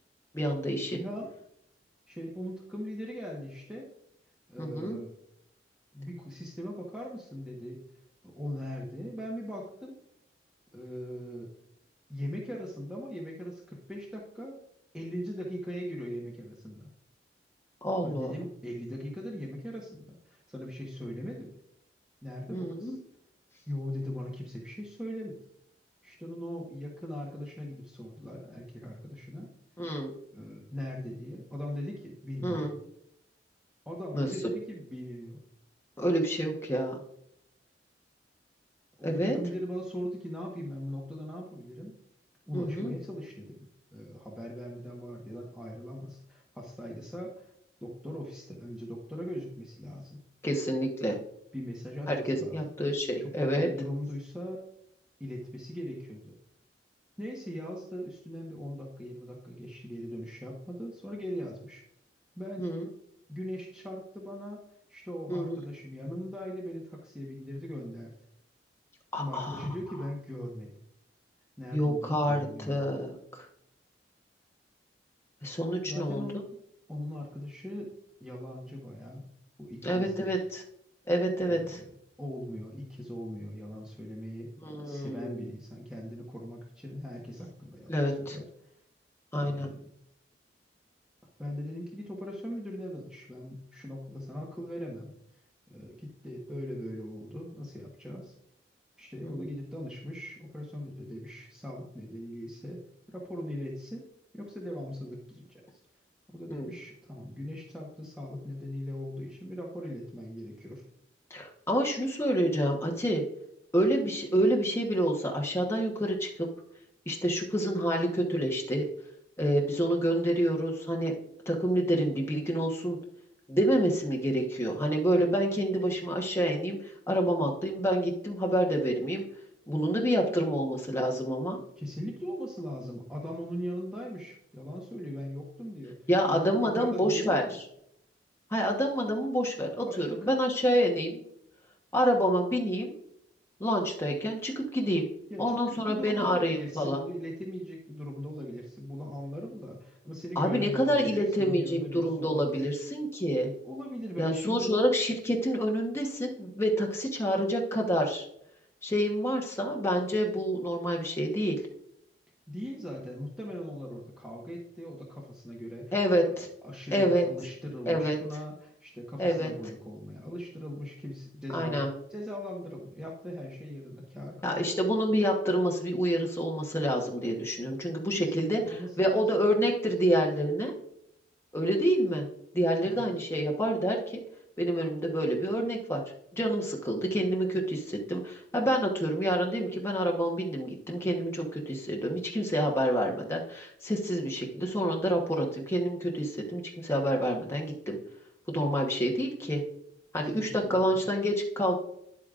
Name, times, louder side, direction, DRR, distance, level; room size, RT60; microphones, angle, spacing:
voice 1, 0.3-1.0 4.6-5.0 17.8-18.3 22.5-23.0 29.8-30.1 32.4-32.7 34.1-34.3 36.0-37.0 39.0-39.4 42.5-42.9 50.4-51.2 52.1-53.7 62.6-62.9 65.3-65.5 69.1-69.7 71.7-73.5 75.4-76.3 79.8-80.6 81.1-81.8 84.6-85.5 87.9-88.4 89.3-89.7 99.2-99.5 106.5-106.7 111.3-113.2 113.7-116.5 117.1-118.9 119.4-121.1 121.5-123.0 123.5-129.2 129.7-131.6 136.1-137.6 138.5-141.2 141.9-142.9 143.6-145.1 145.4-147.0 150.4-153.5 154.2-158.3 158.8-161.6 165.9-166.5 166.9-167.3 167.9-168.2 169.2-169.5 171.5-171.9 174.4-180.8 181.5-182.3 182.5-184.2 184.6-186.0 186.3-198.0 198.5-199.6 200.1-201.8, equal, 15° left, 0 dB, 1.1 m, -28 dB
voice 2, 0.9-1.3 2.1-3.9 4.5-5.1 5.9-7.8 8.2-10.0 10.7-11.5 12.1-14.6 14.9-16.9 18.0-21.5 22.2-23.0 23.7-25.4 26.0-29.5 30.3-32.9 33.8-35.4 39.0-41.9 42.5-47.5 47.8-50.2 51.5-52.6 53.2-54.6 55.2-56.3 57.2-61.8 62.4-62.7 63.3-64.6 64.9-68.1 69.2-70.7 71.6-72.8 75.8-76.4 76.9-77.9 78.2-79.3 79.6-80.3 81.5-81.9 82.2-84.5 84.8-88.7 89.3-89.8 91.4-95.4 95.7-98.3 99.0-102.8 103.1-104.1 104.3-105.8 106.3-110.8 131.8-137.6 139.8-140.4 145.3-152.7 153.6-154.9 162.5-165.9 166.3-171.8 172.1-174.7 178.2-179.5 182.8-183.0 200.2-201.0, equal, 5° right, -3 dB, 1.2 m, -40 dB
10.5 x 8.4 x 2.5 m, 0.75 s
head